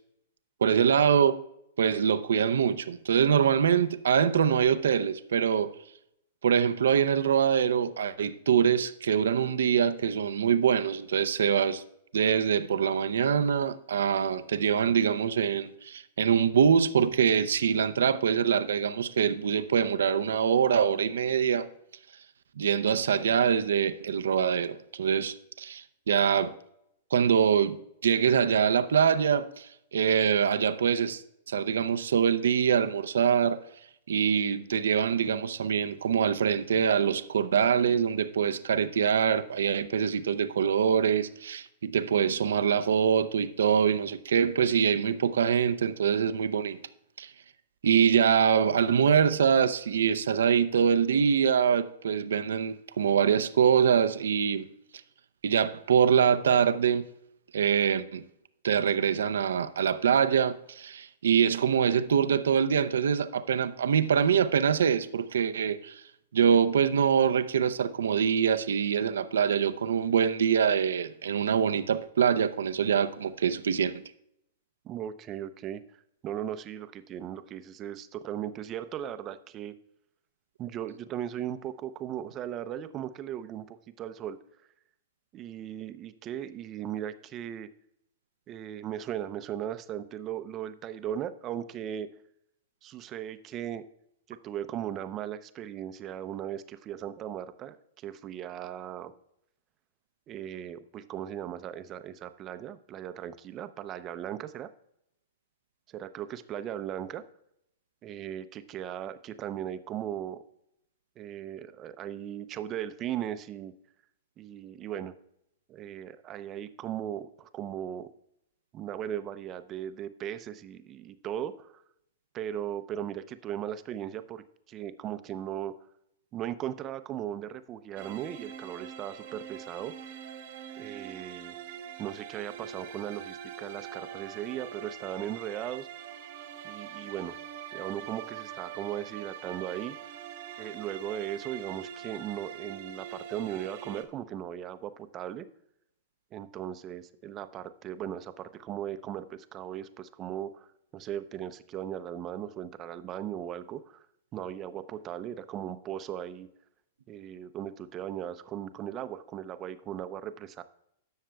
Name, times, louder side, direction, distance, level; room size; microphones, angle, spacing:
voice 1, 0.6-1.4 1.8-5.7 6.4-11.8 12.1-21.7 22.6-26.5 27.1-31.2 31.5-33.6 34.1-46.8 47.2-47.3 47.8-54.6 55.4-57.0 57.5-58.2 58.6-66.0 66.3-73.9, right 7 dB, 75° right, 0.5 m, -24 dB
voice 2, 74.8-75.8 76.2-79.7 80.6-84.4 85.3-87.7 88.5-92.1 92.8-93.8 94.3-99.1 100.3-104.7 105.9-107.2 108.0-110.4 111.2-113.7 114.4-115.1 115.7-118.1 118.7-121.8 122.3-125.7 126.3-129.9 130.8-131.6 132.0-135.9 136.6-137.4 137.7-140.0 140.6-145.5 146.3-150.7 150.9-154.0 154.3-156.5 157.1-160.6, right 10 dB, 30° right, 0.6 m, -37 dB
sound 1, 128.0-144.0, right 9 dB, 60° right, 1.1 m, -43 dB
18.5 x 6.5 x 2.3 m
hypercardioid pair, 115°, 0 cm